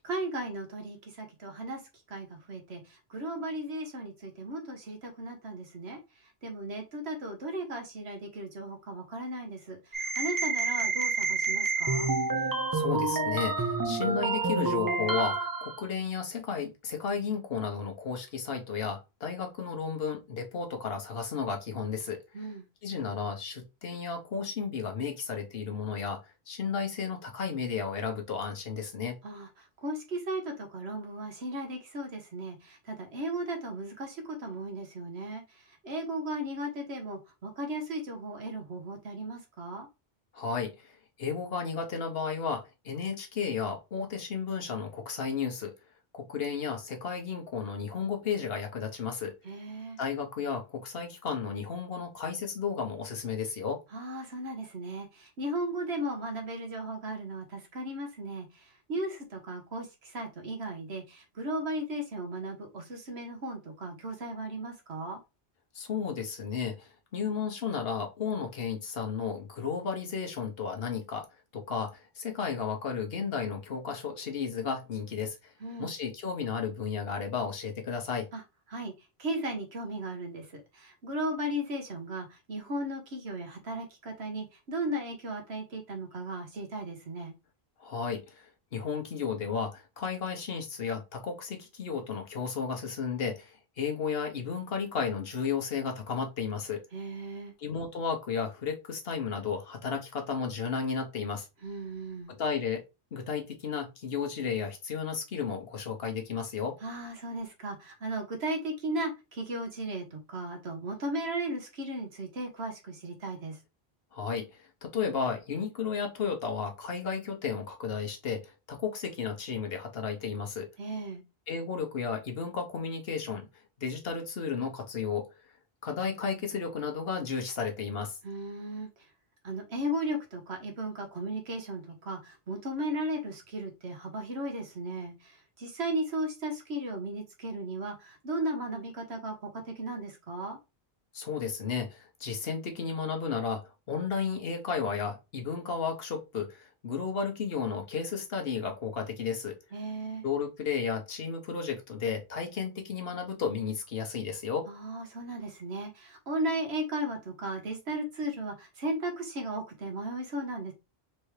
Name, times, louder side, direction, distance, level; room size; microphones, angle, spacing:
voice 1, 0.0-1.8 2.1-6.0 6.4-12.1 22.3-22.6 29.2-29.5 29.8-35.4 35.7-39.9 49.4-50.0 53.9-65.2 75.6-75.9 78.3-78.4 78.7-78.9 79.2-87.3 96.9-97.5 101.6-102.3 106.8-113.6 120.8-121.2 128.2-128.9 129.4-140.6 149.7-150.2 154.7-160.7, right 1 dB, 80° right, 1.6 m, -36 dB
sound 1, 9.9-15.8, right 4 dB, 25° right, 0.5 m, -29 dB
voice 2, 12.7-22.5 22.8-26.2 26.5-29.2 40.3-40.9 41.2-45.7 46.1-49.4 50.0-53.8 65.7-71.2 71.5-75.3 75.8-78.3 87.8-96.8 97.6-101.5 102.3-102.8 103.1-106.8 114.1-114.5 114.8-120.7 121.5-123.5 123.8-125.3 125.8-128.2 141.1-143.6 143.9-149.6 150.2-154.7, left 6 dB, 65° left, 1.3 m, -33 dB
4.3 x 3.4 x 3.2 m
omnidirectional pair, 1.1 m